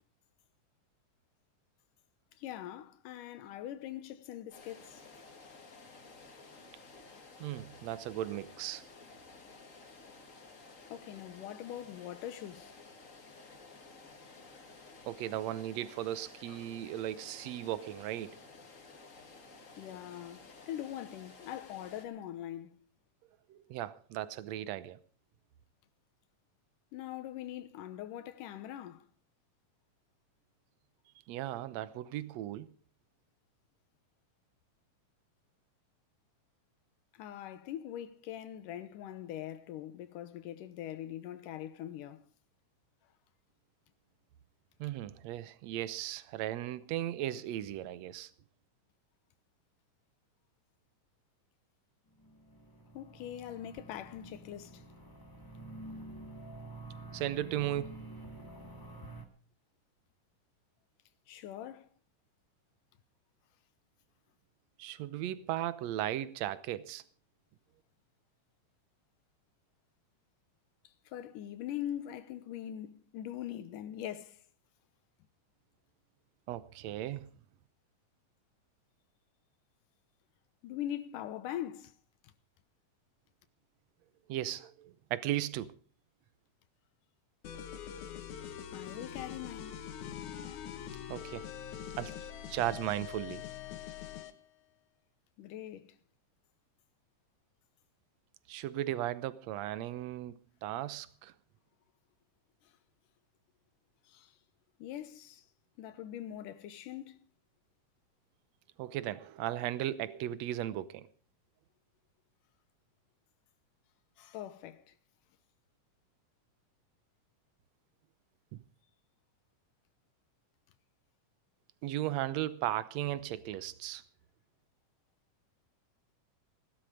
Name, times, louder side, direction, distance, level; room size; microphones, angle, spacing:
voice 1, 2.4-5.0 10.9-12.7 16.5-16.6 19.8-22.8 26.9-29.1 37.1-42.2 52.9-54.8 61.3-61.9 71.1-74.4 80.6-81.9 88.7-89.9 95.4-96.0 104.1-104.3 104.8-105.4 105.8-107.2 114.2-114.9, left 11 dB, 85° left, 2.5 m, -42 dB
sound 1, 4.5-22.1, left 3 dB, 35° left, 1.4 m, -54 dB
voice 2, 7.4-8.8 15.1-18.4 23.5-25.0 31.3-32.7 44.8-48.3 57.1-58.0 64.8-67.0 76.5-77.3 84.3-85.7 91.1-91.5 92.0-92.1 92.5-93.4 98.5-101.3 108.8-111.1 118.5-118.6 121.8-124.0, right 13 dB, 70° right, 1.8 m, -36 dB
sound 2, 52.1-59.2, right 1 dB, 10° left, 1.2 m, -49 dB
sound 3, 87.4-94.4, left 9 dB, 70° left, 2.6 m, -43 dB
18.0 x 12.0 x 5.1 m
omnidirectional pair, 3.7 m